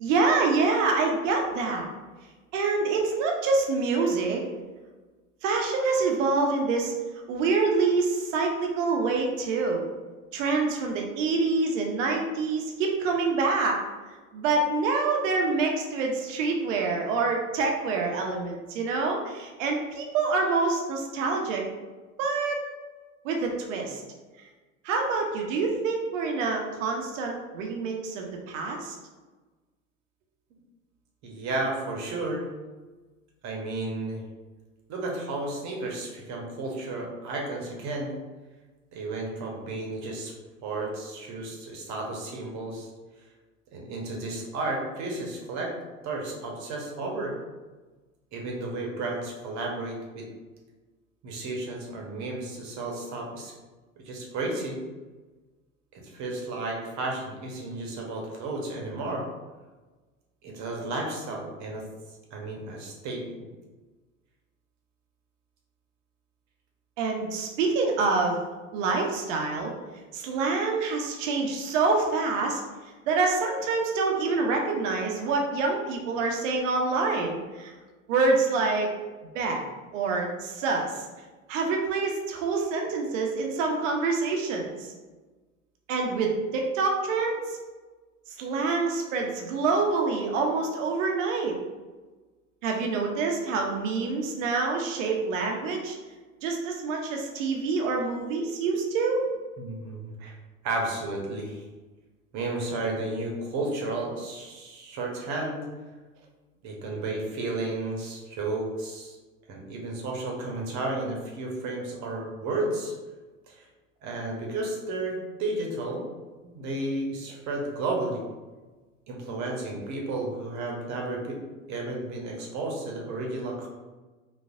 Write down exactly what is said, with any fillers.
Yeah, yeah, I get that. And it's not just music. Fashion has evolved in this weirdly cyclical way too. Trends from the eighties and nineties keep coming back, but now they're mixed with streetwear or techwear elements, you know? And people are most nostalgic, but with a twist. How about you? Do you think we're in a constant remix of the past? Yeah, for sure. I mean, look at how sneakers become cultural icons again. They went from being just sports shoes to status symbols and into this art pieces collectors obsess over. Even the way brands collaborate with musicians or memes to sell stuff is which is crazy. It feels like fashion isn't just about clothes anymore. It's a lifestyle and a, s- I mean a statement. And speaking of lifestyle, slang has changed so fast that I sometimes don't even recognize what young people are saying online. Words like bet or sus have replaced whole sentences in some conversations. And with TikTok trends, slang spreads globally almost overnight. Have you noticed how memes now shape language just as much as T V or movies used to? Mm, absolutely. Memes are the new cultural shorthand. They convey feelings, jokes, and even social commentary in a few frames or words. And because they're digital, they spread globally, influencing people who have never be- even been exposed to the original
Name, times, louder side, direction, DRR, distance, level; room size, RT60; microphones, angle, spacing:
voice 1, 0.0-1.9 2.5-4.5 5.4-6.9 7.3-9.9 10.3-13.8 14.3-21.6 22.2-22.6 23.2-24.0 24.8-29.0 67.0-68.4 68.7-69.7 70.1-72.6 73.1-77.7 78.1-78.9 79.3-79.6 79.9-81.1 81.5-84.9 85.9-87.6 88.4-91.6 92.6-95.9 96.4-99.2, right 4 dB, 65° right, 1 dB, 0.8 m, -26 dB
voice 2, 31.2-32.5 33.4-34.2 34.9-38.1 38.9-40.3 40.6-42.9 43.7-45.7 46.0-47.3 48.3-50.3 51.2-53.5 54.0-54.8 55.9-59.2 60.4-61.8 62.3-63.2 99.6-100.3 100.6-101.6 102.3-105.7 106.6-109.2 109.5-112.9 113.5-113.6 114.0-116.0 116.4-118.2 119.1-121.4 121.7-123.7, right 2 dB, 45° right, -1 dB, 1.0 m, -32 dB
4.0 x 2.4 x 2.5 m, 1.3 s
hypercardioid pair, 85°, 41 cm